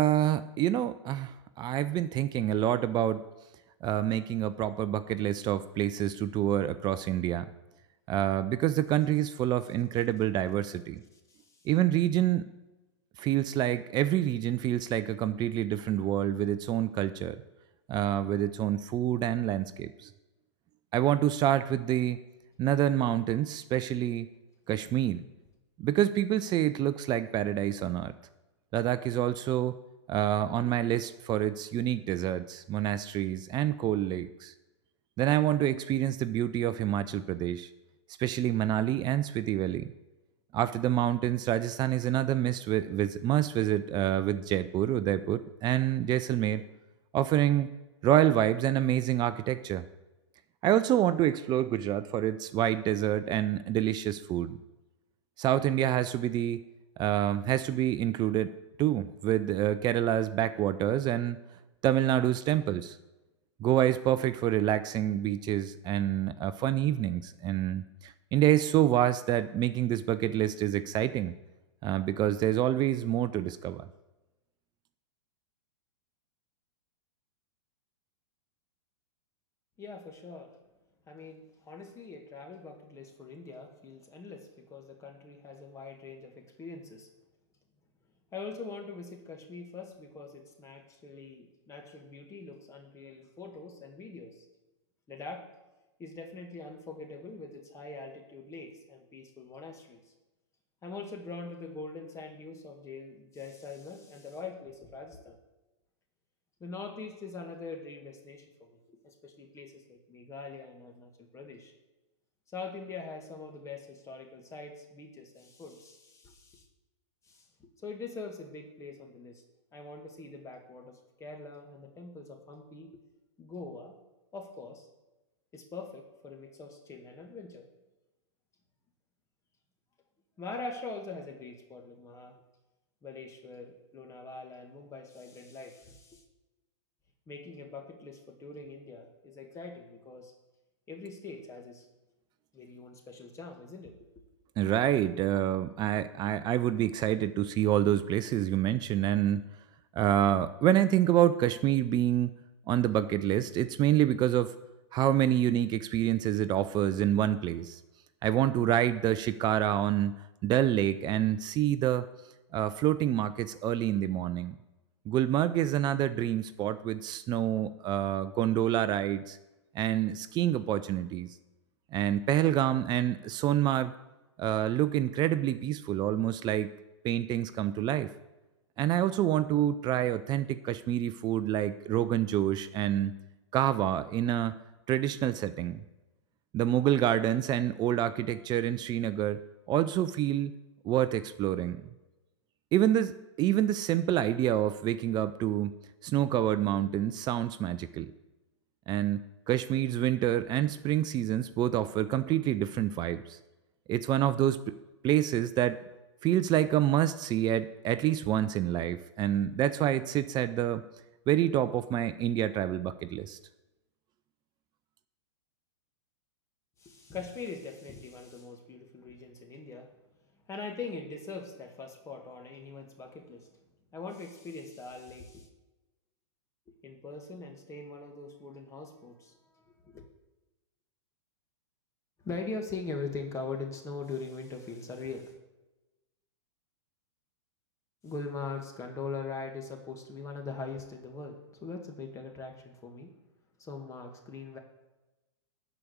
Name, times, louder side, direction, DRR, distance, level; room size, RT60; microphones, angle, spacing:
voice 1, 0.0-3.2 3.8-7.5 8.1-11.0 11.7-12.4 13.2-17.4 17.9-20.1 20.9-22.2 22.6-24.3 24.7-25.2 25.8-28.1 28.7-29.8 30.1-34.5 35.2-37.7 38.2-39.9 40.5-46.6 47.1-47.7 48.0-49.8 50.6-54.6 55.4-56.6 57.0-58.5 58.8-61.4 61.8-63.0 63.6-71.3 71.8-73.9 144.6-149.4 150.0-152.3 152.7-154.5 154.9-157.8 158.2-160.1 160.4-162.0 162.5-164.6 165.1-169.4 169.7-171.3 171.9-173.9 174.4-176.7 177.0-178.1 178.8-183.1 183.5-184.6 184.9-185.8 186.5-189.4 189.7-190.5 190.8-191.8 192.7-195.7 196.0-198.1 198.9-203.4 203.9-204.7 205.0-205.8 206.2-210.8 211.3-213.4, right 12 dB, 30° right, 14 dB, 0.5 m, -27 dB
voice 2, 11.1-11.7 79.8-80.5 81.1-87.1 88.3-94.5 95.1-95.5 96.0-100.0 100.8-105.4 106.6-111.7 112.5-116.7 117.2-119.4 119.7-123.0 123.4-123.9 124.3-124.9 125.5-127.7 130.4-132.4 133.0-136.2 137.3-140.3 140.9-141.9 142.5-144.1 216.8-219.9 220.5-223.5 223.9-225.5 226.8-229.4 229.7-230.1 232.2-235.3 238.0-241.4 241.6-243.1 243.6-244.6, left 4 dB, 20° left, 3 dB, 2.0 m, -42 dB
12.5 x 5.1 x 8.3 m, 1.1 s
hypercardioid pair, 110°, 15 cm